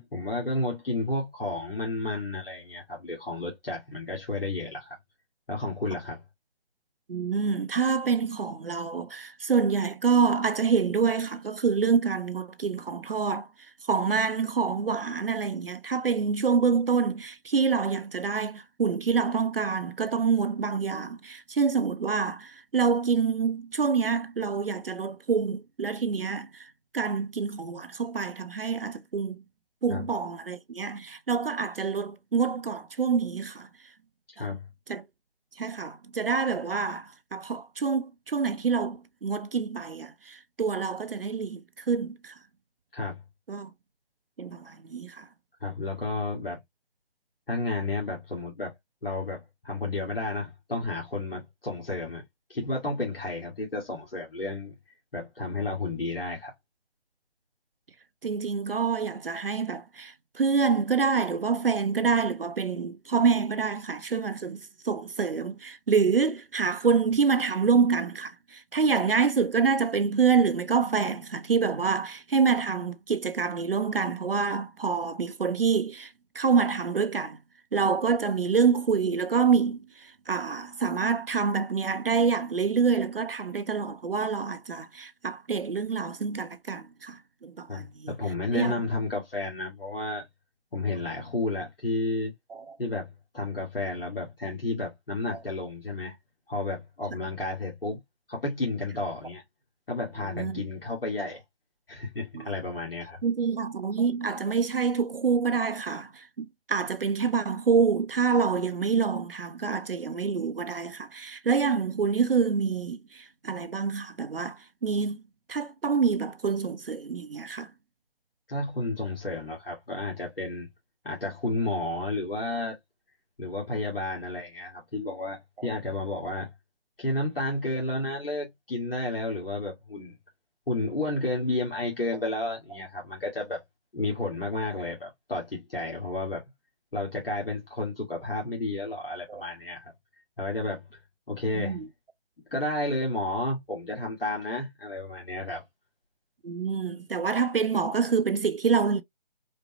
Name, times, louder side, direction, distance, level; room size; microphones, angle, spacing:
voice 1, 0.0-5.0 5.5-6.2 29.9-30.0 34.3-34.6 42.9-43.2 45.6-46.6 47.5-48.7 49.0-52.2 52.5-54.7 55.1-56.5 87.7-90.2 90.7-92.3 92.8-93.1 93.3-96.1 96.5-98.0 98.3-99.4 99.9-101.4 101.9-103.2 118.5-120.7 121.0-122.8 123.4-126.5 127.0-130.1 130.7-133.6 133.9-136.4 136.9-139.9 140.4-140.8 141.3-141.8 142.5-145.6, left 2 dB, 60° left, 1.7 m, -31 dB
voice 2, 7.1-13.5 13.9-29.4 29.8-33.7 34.4-34.6 34.9-35.0 35.6-42.4 43.5-43.7 44.4-45.3 58.2-77.4 77.7-88.1 88.5-88.7 92.5-92.8 100.2-100.6 102.3-102.5 103.2-115.2 115.5-117.7 125.6-125.7 139.3-139.4 141.5-141.9 146.4-149.0, right 5 dB, 60° right, 0.5 m, -27 dB
5.1 x 2.1 x 2.6 m
figure-of-eight pair, 155°, 32 cm